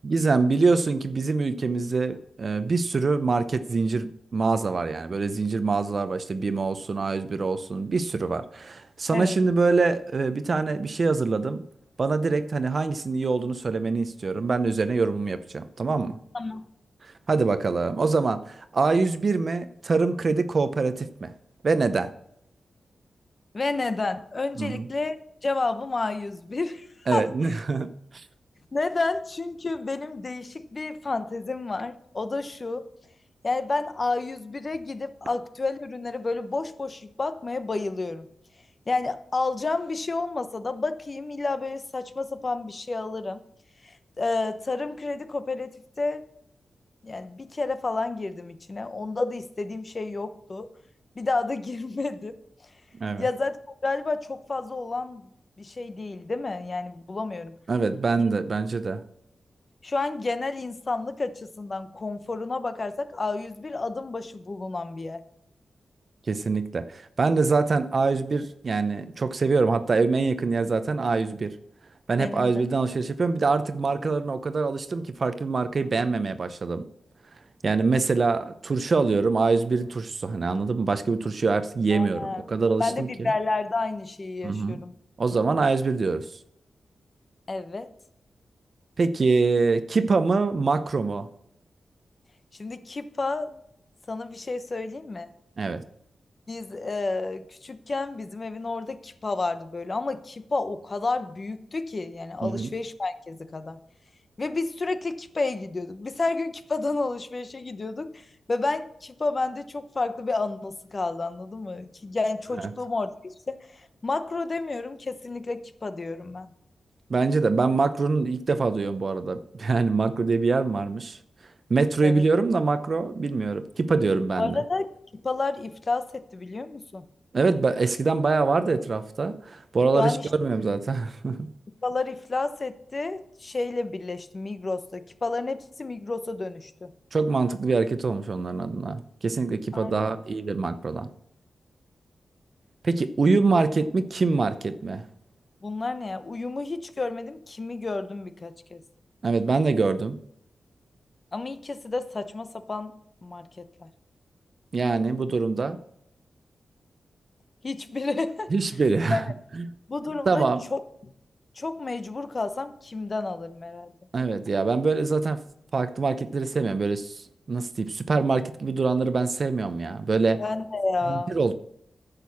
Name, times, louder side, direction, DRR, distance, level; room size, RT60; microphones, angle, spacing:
voice 1, 0.0-11.6 12.0-16.2 17.0-21.3 21.6-22.1 24.6-24.8 27.1-27.9 28.1-28.2 53.0-53.2 57.7-59.0 66.3-71.5 72.1-76.8 77.6-83.3 84.4-84.8 85.2-86.3 89.0-91.3 95.6-95.8 102.4-102.7 117.1-121.2 121.7-124.6 127.3-131.5 137.1-141.1 142.8-145.0 149.2-150.2 154.7-155.8 158.5-159.2 159.6-159.7 160.3-160.6 164.1-165.4 165.7-170.4 171.1-171.5, right 4 dB, 50° right, 11 dB, 0.7 m, -24 dB
voice 2, 16.3-16.7 23.5-27.5 28.7-32.9 33.4-38.3 38.9-43.4 43.8-46.3 47.0-50.7 51.1-52.3 52.6-52.7 53.2-53.6 53.8-55.3 55.6-57.6 59.8-65.2 72.2-72.6 81.9-82.4 82.8-84.9 87.5-87.9 92.5-93.6 94.1-95.3 96.5-103.8 104.4-116.5 122.0-122.2 124.4-127.1 129.9-130.3 131.8-136.9 139.7-140.1 145.6-148.8 151.3-152.9 153.2-153.9 157.6-158.5 159.1-159.2 159.9-161.1 161.5-163.9 170.4-171.4, left 3 dB, 40° left, 11 dB, 0.8 m, -30 dB
10.5 x 6.7 x 7.0 m, 0.74 s
wide cardioid pair, 95°, 0 cm